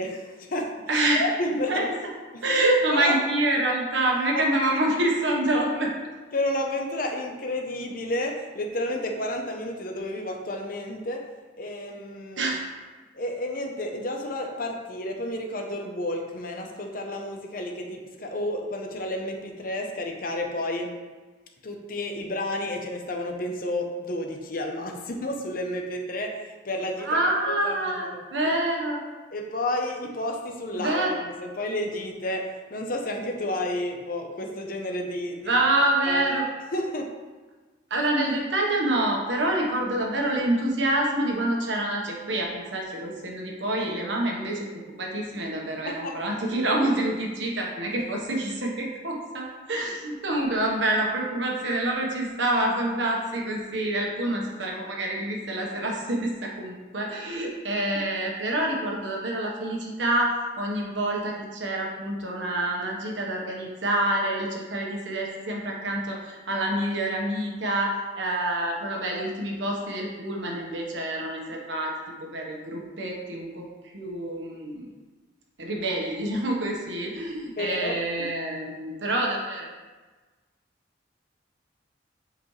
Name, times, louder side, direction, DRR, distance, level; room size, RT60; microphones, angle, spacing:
voice 1, 0.0-0.9 1.1-1.9 2.3-2.4 2.9-3.1 6.3-11.3 11.6-12.5 13.1-21.0 21.6-27.1 27.5-27.8 28.0-28.5 29.3-31.0 31.4-35.5 36.0-36.3 36.7-37.1 45.8-46.2 77.6-78.3, left 1 dB, 50° left, 3 dB, 0.9 m, -31 dB
voice 2, 0.9-1.2 1.7-1.9 2.4-5.9 12.4-12.6 27.0-29.0 30.8-31.2 35.4-36.5 37.9-44.7 45.0-71.9 72.2-74.9 75.6-79.7, right 1 dB, 85° right, 0 dB, 1.4 m, -27 dB
8.2 x 5.2 x 3.3 m, 1.3 s
head